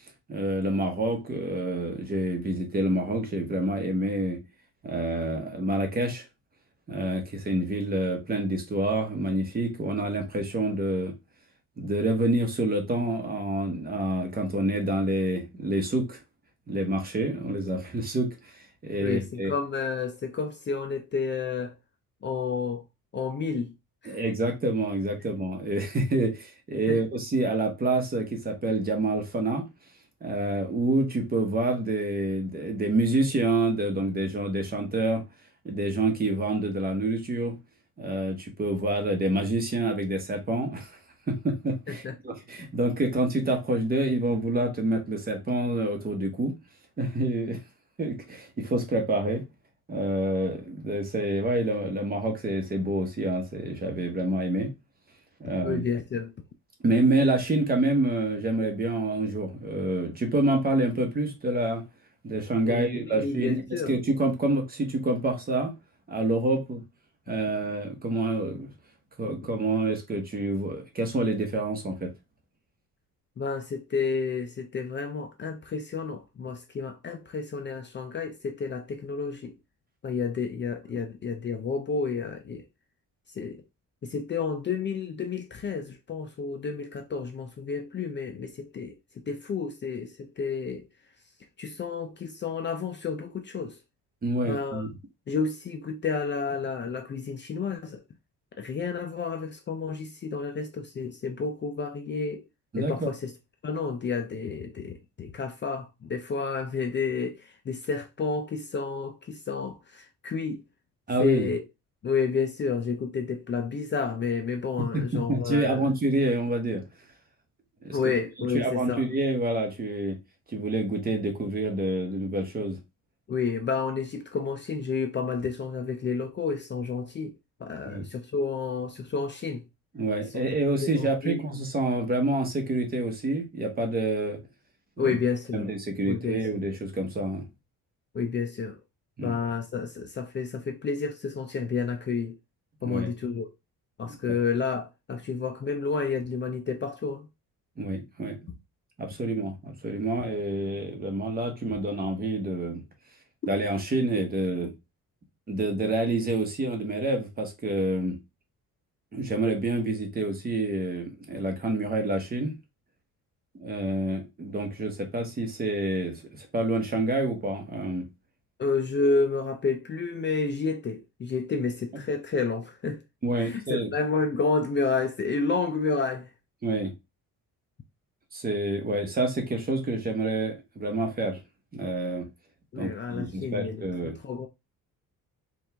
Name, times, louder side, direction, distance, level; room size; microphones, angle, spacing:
voice 1, 0.3-4.4 4.8-6.2 6.9-11.1 11.8-16.2 16.7-19.5 24.0-29.6 30.2-35.2 35.6-37.6 38.0-41.0 41.3-46.5 47.0-47.6 48.0-49.4 49.9-54.7 55.4-55.9 56.8-61.8 62.2-65.7 66.1-66.8 67.3-68.7 69.2-72.1 94.2-95.0 102.7-103.1 111.1-111.5 114.9-116.8 117.8-118.0 118.4-120.2 120.5-122.8 127.8-128.1 129.9-134.4 135.0-135.2 135.5-137.5 139.2-139.4 142.8-143.1 144.1-144.2 147.8-148.5 149.0-152.8 153.5-154.7 155.5-158.2 159.1-162.5 163.5-168.1 173.2-173.9 176.6-176.9 178.3-181.4 181.7-182.3 182.7-184.2, right 2 dB, 25° right, 1.0 m, -27 dB
voice 2, 19.0-21.7 22.2-22.8 23.1-23.7 24.0-24.2 26.9-27.0 41.9-42.2 55.6-56.3 62.7-63.9 73.4-79.5 80.0-82.6 83.4-83.6 84.0-89.0 89.3-90.8 91.6-93.8 94.5-94.9 95.3-98.0 98.6-102.4 102.8-103.3 103.6-110.6 111.2-111.6 112.0-115.9 117.9-119.1 123.3-127.3 127.6-129.6 130.8-131.4 135.0-135.7 136.1-136.6 138.1-138.8 139.2-142.4 142.8-143.5 144.0-147.3 151.7-151.8 168.6-173.0 173.4-176.3 182.7-184.5, left 5 dB, 30° left, 0.5 m, -30 dB
4.7 x 2.5 x 3.4 m
cardioid pair, 160°, 35 cm